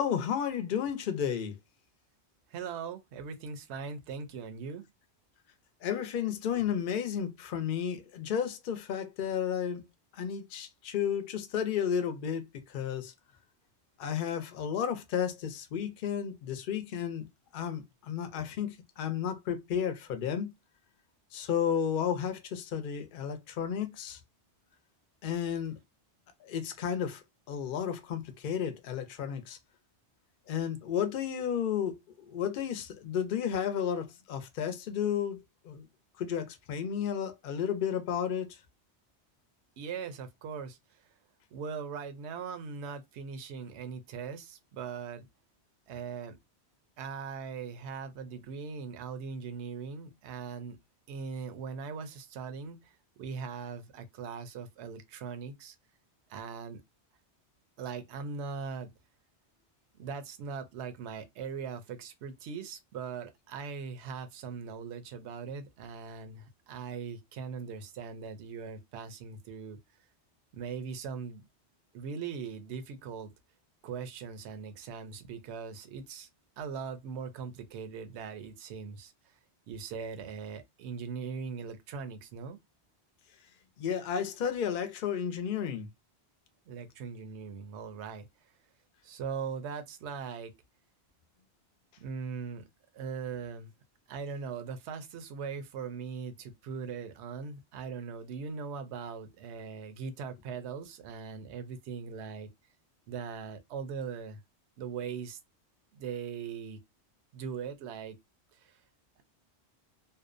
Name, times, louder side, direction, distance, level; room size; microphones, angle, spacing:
voice 1, 0.0-1.6 5.8-9.8 10.1-13.1 14.0-17.3 17.5-20.5 21.3-24.2 25.2-25.8 26.4-29.6 30.5-32.0 32.3-35.9 36.2-38.6 83.8-85.9, left 8 dB, 55° left, 0.6 m, -32 dB
voice 2, 2.5-4.9 39.8-41.0 41.5-45.3 45.9-46.4 47.0-50.8 51.1-55.8 56.3-56.8 57.8-58.9 60.0-69.8 70.5-71.4 71.9-73.3 73.8-76.3 76.6-79.3 79.7-82.6 86.7-88.2 89.0-90.5 92.0-92.7 92.9-93.7 94.1-102.5 103.1-104.4 104.8-105.4 105.9-106.8 107.3-108.1 108.5-108.8, right 6 dB, 80° right, 0.8 m, -40 dB
2.6 x 2.0 x 2.4 m
omnidirectional pair, 1.1 m